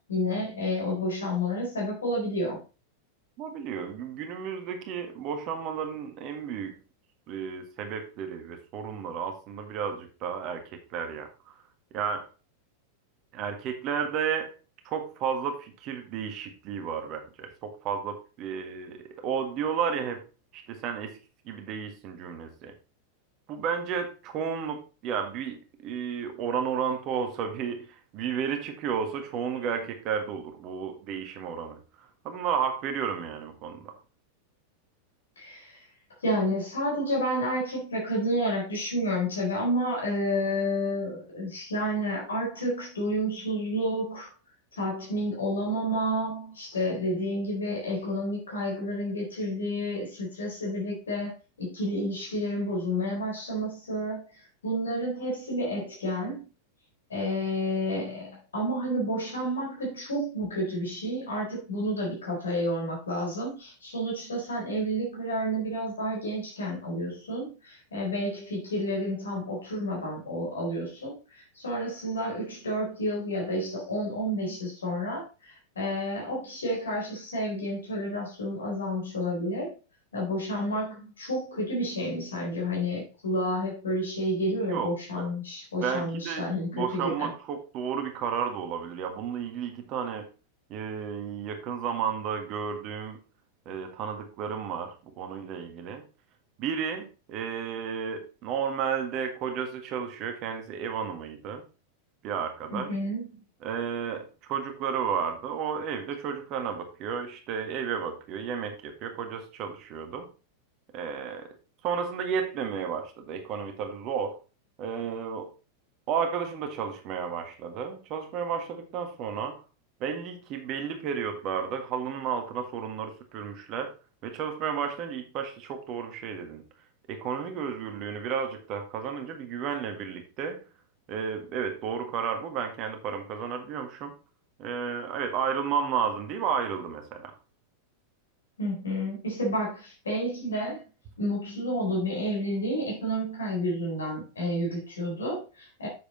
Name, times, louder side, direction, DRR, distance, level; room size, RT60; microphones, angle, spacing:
voice 1, 0.1-2.6 35.4-35.9 36.2-44.3 44.7-56.4 57.1-79.7 80.1-87.3 102.7-103.3 138.6-140.8 141.2-145.9, equal, 70° left, -2 dB, 3.9 m, -30 dB
voice 2, 3.4-6.7 7.3-11.6 11.9-12.3 13.3-14.5 14.9-20.2 20.5-21.2 21.5-22.7 23.5-31.8 32.2-34.0 84.7-84.9 85.2-85.3 85.8-90.3 90.7-93.2 93.7-96.0 96.6-101.6 102.2-103.0 103.6-110.3 110.9-111.5 111.8-114.4 114.8-115.5 116.1-119.6 120.0-123.9 124.2-126.6 127.1-130.6 131.1-134.1 134.6-137.4, right 7 dB, 40° right, 5 dB, 1.7 m, -32 dB
7.9 x 6.8 x 4.1 m, 0.33 s
figure-of-eight pair, 90°, 0 cm